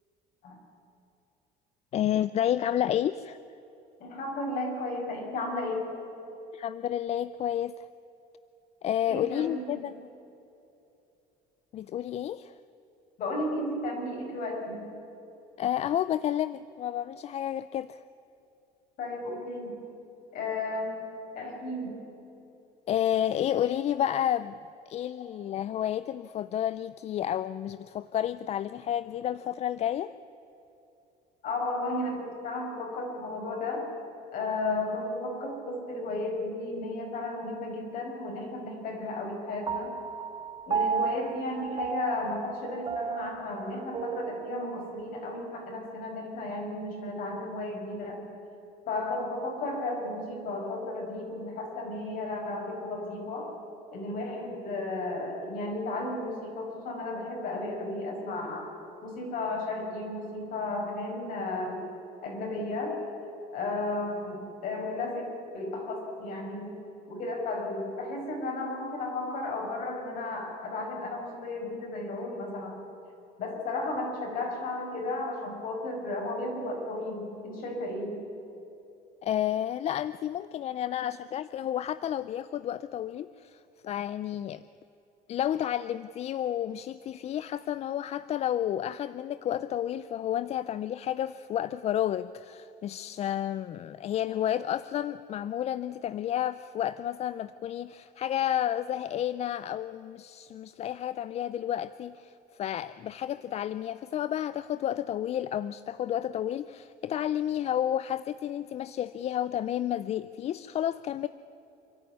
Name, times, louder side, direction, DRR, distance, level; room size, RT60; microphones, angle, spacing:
voice 1, 1.9-3.4 6.5-7.9 8.8-9.9 11.7-12.6 15.6-18.0 22.9-24.6 24.9-30.1 79.2-84.6 85.3-111.3, left 11 dB, 40° left, 16 dB, 0.5 m, -31 dB
voice 2, 4.0-6.0 9.1-9.8 13.2-14.9 19.0-19.8 20.3-22.0 31.4-33.9 34.3-40.0 40.6-48.2 48.9-53.6 53.9-58.7 59.0-61.9 62.2-63.0 63.5-66.8 67.1-72.8 73.4-78.2, left 2 dB, 60° left, 0 dB, 6.6 m, -34 dB
Piano, 39.7-46.4, right 6 dB, 30° right, 0.8 m, -35 dB
27.0 x 12.0 x 9.6 m, 2.9 s
cardioid pair, 125°, 16 cm